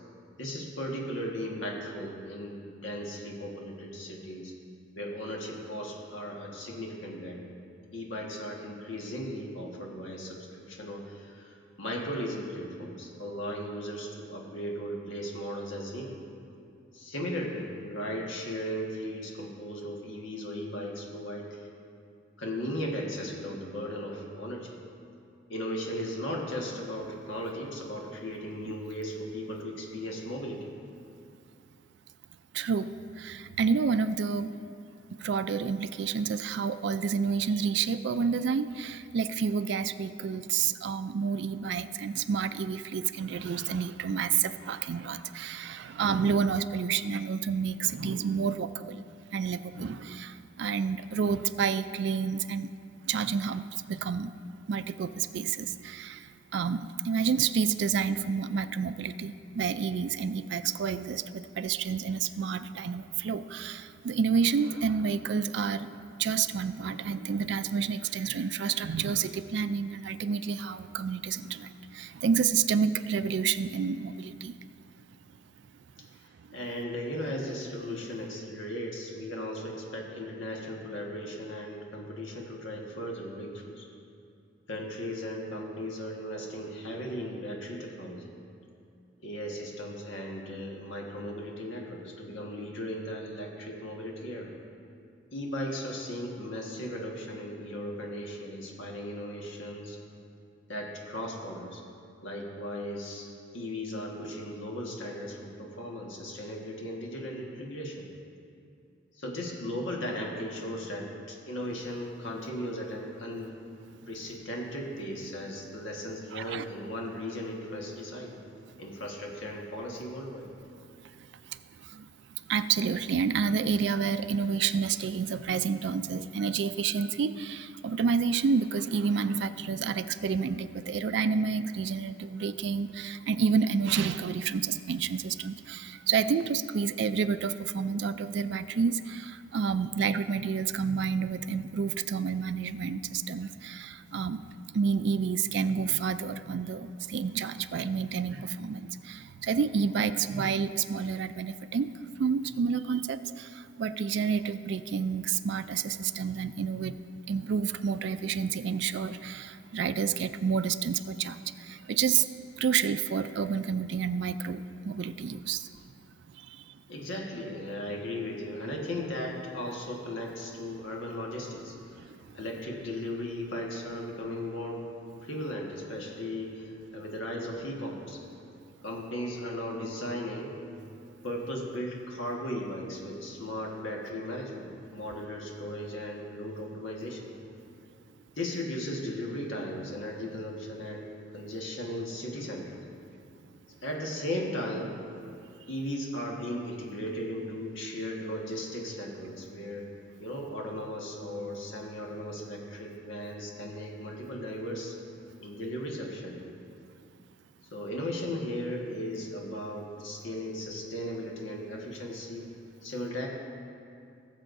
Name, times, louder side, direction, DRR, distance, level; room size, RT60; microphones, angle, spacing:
voice 1, 0.4-4.5 5.0-7.5 7.9-16.2 16.9-21.7 22.4-24.8 25.5-30.7 76.2-83.9 84.7-88.2 89.2-94.5 95.3-100.0 100.7-101.8 102.2-103.3 103.5-108.1 109.2-113.5 114.1-118.4 118.8-120.5 166.9-174.8 175.2-178.2 178.8-180.6 181.2-187.3 188.3-192.8 193.8-194.9 195.7-199.9 200.2-204.9 205.4-206.5 207.7-212.5 212.8-213.3, equal, 80° left, -1 dB, 1.5 m, -37 dB
voice 2, 32.5-34.5 35.2-49.1 49.3-52.7 53.1-54.3 54.7-74.5 76.4-76.5 116.3-116.6 121.2-122.1 122.5-144.4 144.7-151.9 152.2-157.0 157.3-162.3 162.6-165.7 166.3-166.7 172.0-172.2, right 6 dB, 60° right, 12 dB, 0.3 m, -29 dB
18.0 x 7.4 x 2.6 m, 2.5 s
head